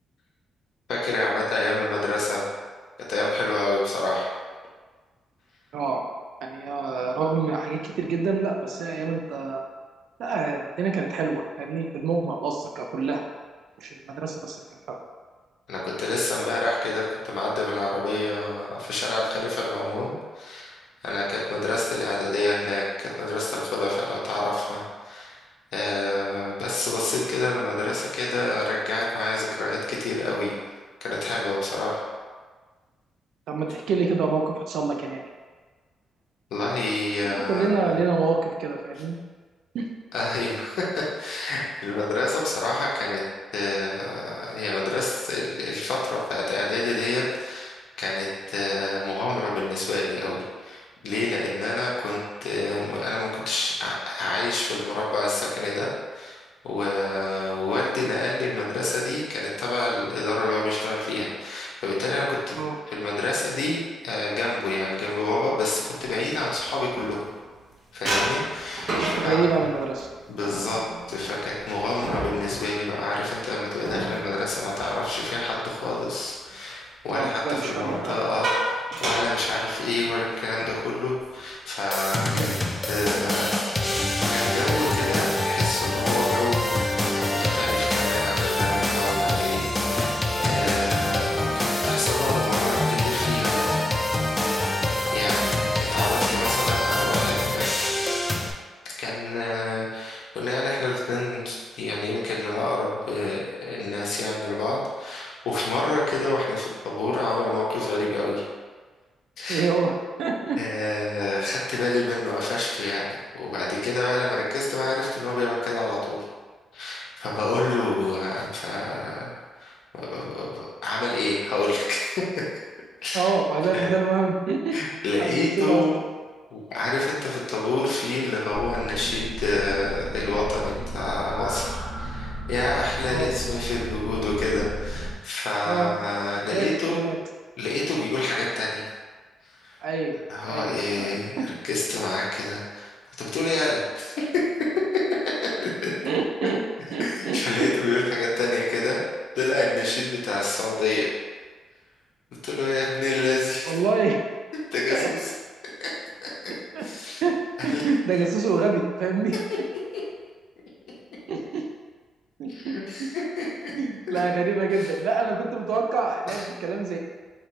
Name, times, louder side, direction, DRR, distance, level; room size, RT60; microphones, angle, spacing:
voice 1, 0.9-2.4 3.1-4.3 15.7-25.4 25.7-30.5 31.0-32.0 36.5-37.9 40.1-43.2 43.5-62.6 62.9-67.2 67.9-69.7 70.3-70.8 71.1-82.6 82.8-83.7 84.1-94.0 94.6-97.9 99.0-108.4 109.4-109.6 110.6-116.2 116.7-122.4 123.0-123.3 123.7-123.9 124.7-126.0 126.5-137.1 137.6-138.9 139.4-139.8 140.3-142.9 143.2-144.4 145.4-145.9 146.4-146.5 147.0-149.0 149.3-151.1 152.4-153.8 154.5-155.3 155.8-155.9 156.2-156.5 156.8-157.2 157.6-157.8 159.9-160.0 162.5-163.7 164.1-164.2 164.7-164.9 166.3-166.4, left 2 dB, 75° left, -4 dB, 1.0 m, -28 dB
voice 2, 6.4-9.6 10.2-13.2 13.8-14.6 33.5-35.2 37.5-39.2 39.7-39.8 62.6-62.7 69.2-70.1 77.1-78.2 82.3-82.5 109.5-110.6 123.1-124.8 125.2-125.8 133.1-133.3 135.7-136.0 136.5-137.2 139.8-140.1 140.5-140.7 141.0-141.5 146.0-146.6 146.9-147.7 153.7-154.3 154.9-155.1 156.7-156.8 157.2-159.6 161.3-161.7 162.4-162.8 163.7-167.0, right 4 dB, 80° right, 2 dB, 0.4 m, -26 dB
sound 1, 66.2-67.6 68.0-75.9 76.2-76.6 77.7-80.3 80.6-80.8 81.1-81.4 81.9-82.6, right 1 dB, 45° right, 1.1 m, -32 dB
sound 2, 81.9-98.5, left 1 dB, 15° left, 0.4 m, -25 dB
drops & drone sfx, 128.5-135.1, right 1 dB, 65° right, 0.9 m, -34 dB
3.1 x 2.9 x 4.3 m, 1.4 s
cardioid pair, 105°, 0 cm